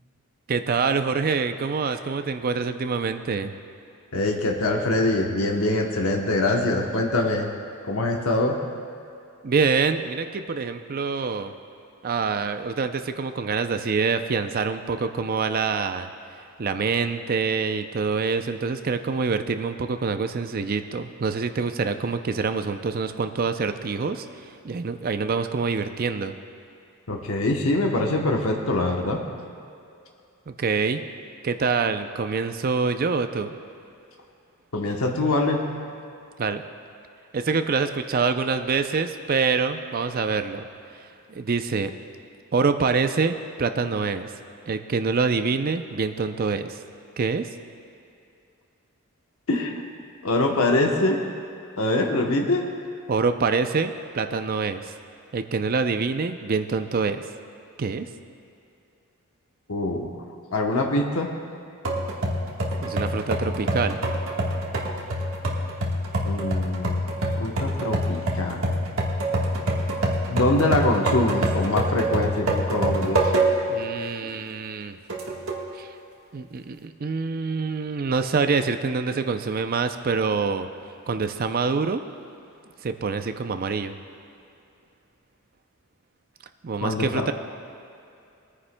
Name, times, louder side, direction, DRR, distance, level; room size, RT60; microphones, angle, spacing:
voice 1, 0.5-3.5 9.4-11.5 12.0-16.1 16.6-24.3 24.6-26.3 30.5-31.0 31.4-33.6 36.4-36.6 37.3-40.7 41.3-41.9 42.5-44.3 44.7-46.8 47.2-47.4 53.1-54.9 55.3-57.2 57.8-58.1 62.8-64.0 73.7-75.0 75.7-75.9 76.3-80.7 81.1-82.0 82.8-84.0 86.6-87.3, right 4 dB, 40° right, 8 dB, 0.4 m, -25 dB
voice 2, 4.1-7.5 7.9-8.6 27.1-29.2 34.7-35.6 49.5-49.9 50.2-51.2 51.8-52.7 59.7-60.1 60.5-61.3 66.2-67.0 67.4-68.7 70.3-73.3 86.8-87.3, left 2 dB, 75° left, 1 dB, 0.9 m, -24 dB
sound 1, 61.8-73.8 74.2-74.3 75.1-75.7, right 1 dB, 65° right, 1.4 m, -26 dB
23.0 x 9.7 x 2.2 m, 2.5 s
head